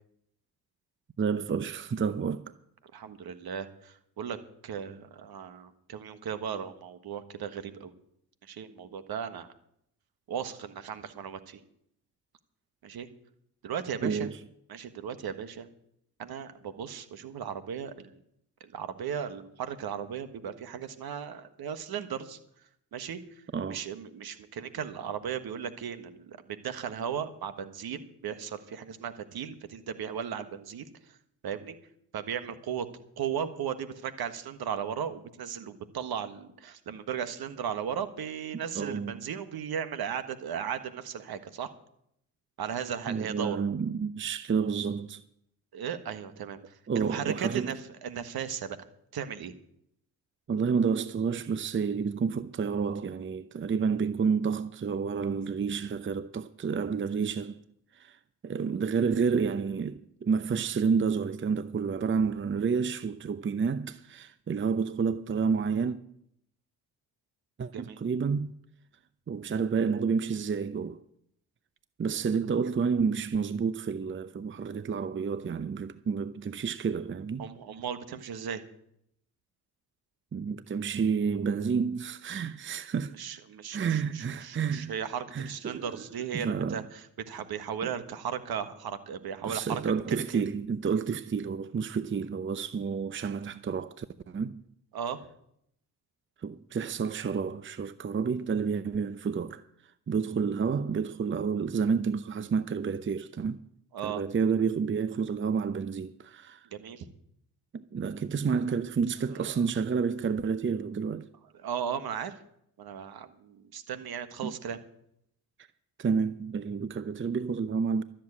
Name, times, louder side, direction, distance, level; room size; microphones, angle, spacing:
voice 1, 1.2-2.4 14.0-14.4 23.5-23.8 38.7-39.3 43.1-45.2 46.9-47.8 50.5-57.6 57.9-58.2 58.4-66.0 67.6-68.5 69.3-71.0 72.0-77.5 80.3-83.1 83.7-84.9 85.3-86.0 86.3-86.8 89.4-94.6 96.4-99.6 100.1-103.6 104.0-106.7 107.7-111.3 114.4-114.5 116.0-118.0, right 6 dB, 30° right, 0.7 m, -30 dB
voice 2, 2.9-4.4 4.6-7.9 8.5-9.5 10.3-11.6 12.8-13.1 13.6-14.3 14.7-15.7 16.2-18.2 18.7-22.4 22.9-23.2 23.7-30.9 31.4-31.8 32.1-32.9 33.2-41.7 42.6-43.6 45.7-48.8 49.1-49.5 67.7-68.0 77.4-78.6 83.2-89.9 90.3-90.4 94.9-95.2 103.9-104.2 106.7-107.0 109.3-109.6 111.6-112.4 112.8-114.8, right 8 dB, 65° right, 1.5 m, -36 dB
13.0 x 7.5 x 8.6 m
supercardioid pair, 50°, 40 cm